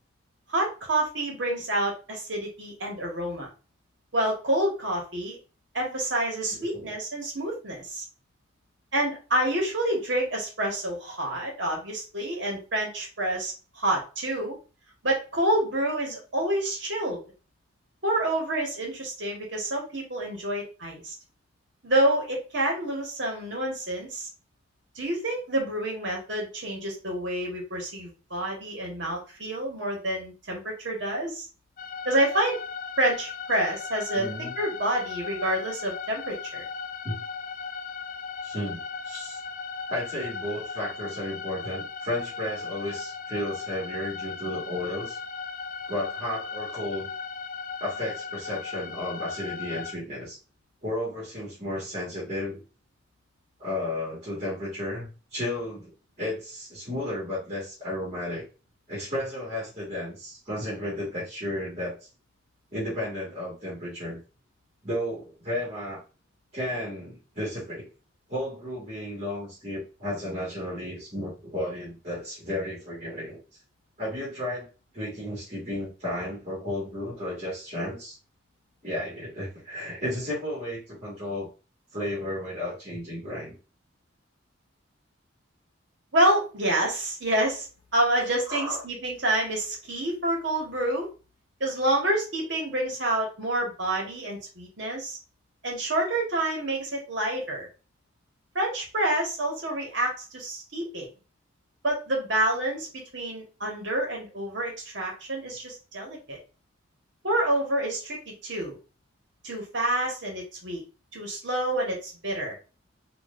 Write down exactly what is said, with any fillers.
Hot coffee brings out acidity and aroma, while cold coffee emphasizes sweetness and smoothness. And I usually drink espresso hot, obviously, and French press hot too, but cold brew is always chilled. Pour over is interesting because some people enjoy it iced, though it can lose some nuances. Do you think the brewing method changes the way we perceive body and mouth feel more than temperature does? Because I find French press has a Mhm. thicker body regardless of temperature. Hmm. I'd say both factors are important. French press always feels heavier due to the oils, but hot or cold affects perception of acidity and sweetness. Pour over seems more sensitive uh, to temperature. Chilled, it's smoother but less aromatic. Espresso has the dense, concentrated texture that's independent of temperature, though crema can dissipate. Cold brew being long steep has a naturally smooth body that's very forgiving. Have you tried tweaking steeping time for cold brew to adjust strengths? Yeah, I did. It's a simple way to control flavor without changing grind. Well, yes, yes. Um, adjusting steeping time is key for cold brew because longer steeping brings out more body and sweetness, and shorter time makes it lighter. French press also reacts to steeping, but the balance between under and over extraction is just delicate. Pour over is tricky too. Too fast and it's weak, too slow and it's bitter.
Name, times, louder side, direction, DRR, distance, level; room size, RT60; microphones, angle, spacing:
voice 1, 0.5-3.5 4.1-5.4 5.7-8.0 8.9-14.6 15.0-17.2 18.0-21.1 21.8-24.3 25.0-31.5 32.1-32.6 33.0-34.3 34.6-36.7 86.1-87.7 87.9-91.1 91.6-95.2 95.6-97.7 98.6-101.1 101.8-106.4 107.2-108.8 109.4-110.8 111.1-112.5, right 1 dB, 65° right, -1 dB, 1.7 m, -28 dB
voice 2, 6.5-7.0 34.1-34.5 37.0-37.2 38.4-39.4 39.9-45.2 45.9-47.1 47.8-50.4 50.8-52.6 53.6-55.9 56.2-58.5 58.9-62.0 62.7-64.2 64.8-66.0 66.5-67.9 68.3-73.4 74.0-74.7 74.9-78.2 78.8-81.5 81.9-83.5 88.5-88.8, left 1 dB, 35° right, -7 dB, 2.4 m, -33 dB
sound 1, 31.8-49.9, left 5 dB, 45° left, 0.4 m, -37 dB
4.8 x 3.0 x 2.6 m, 0.33 s
head